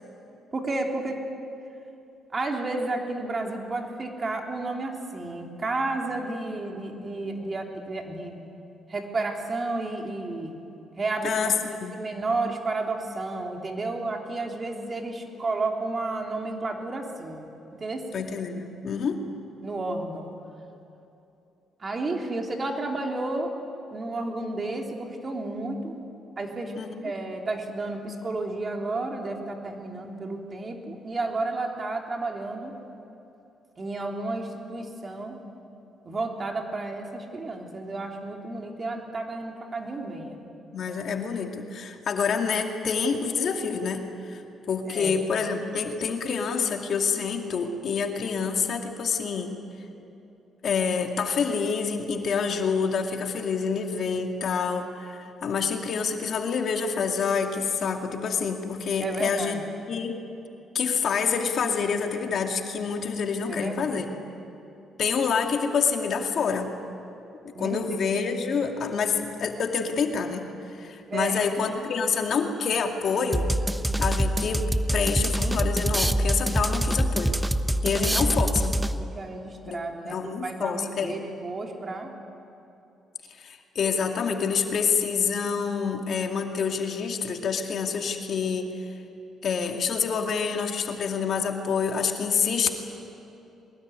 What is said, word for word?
Porque, porque às vezes aqui no Brasil pode ficar um nome assim, Casa de, de, de, de, de Recuperação e, e Reabilitação de Menores para Adoção, entendeu? Aqui às vezes eles colocam uma nomenclatura assim, entendeu? Estou entendendo. Uhum. No órgão. Aí, enfim, eu sei que ela trabalhou num órgão desse, gostou muito. Aí fez, é, tá estudando psicologia agora, deve estar terminando pelo tempo, e agora ela está trabalhando em alguma instituição voltada para essas crianças. Eu acho muito bonito e ela está ganhando um trocadinho bem. Mas é bonito. Agora, né, tem os desafios, né? Porque, é. por exemplo, tem, tem criança que eu sento e a criança, tipo assim, é, tá feliz em, em ter ajuda, fica feliz em lhe ver e tal. Mas tem criança que só de lhe ver já faz, ai, que saco, tipo assim, porque é, é a gente que, que faz eles fazerem as atividades que muitos deles não é. querem fazer. Tem um lá que, tipo assim, me dá fora. Quando eu vejo, mas eu tenho que tentar, né? É. Mas aí quando a criança não quer apoio, a gente preenche o formulário dizendo, ó, criança tal não quis apoio. E a gente não força. Fica registrado, né? Não, não força. É. Depois pra... Exatamente, eles precisam é, manter os registros das crianças que é, estão desenvolvendo, as que estão precisando de mais apoio, as que insistem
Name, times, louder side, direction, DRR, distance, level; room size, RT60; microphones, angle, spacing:
voice 1, 0.5-1.2 2.3-8.4 8.9-10.6 11.0-11.4 11.9-17.5 17.8-18.1 19.6-20.3 21.8-23.5 23.9-26.0 26.4-26.7 27.0-32.8 33.8-35.4 36.1-40.5 44.9-45.1 55.4-55.6 59.0-59.7 63.5-64.1 67.5-67.9 71.1-71.4 77.8-78.4 79.0-82.1, right 2 dB, 35° right, 2 dB, 3.5 m, -32 dB
voice 2, 11.2-12.0 18.1-19.3 26.8-27.0 40.7-44.4 44.7-49.5 50.6-60.2 60.7-64.1 65.0-66.8 67.4-73.5 74.0-77.4 77.8-78.8 79.7-81.2 83.3-88.9 89.4-92.7, left 6 dB, 60° left, 3 dB, 2.4 m, -27 dB
sound 1, 73.3-79.2, right 1 dB, 5° right, 1.0 m, -25 dB
23.0 x 20.5 x 9.8 m, 2.8 s
cardioid pair, 90°, 0 cm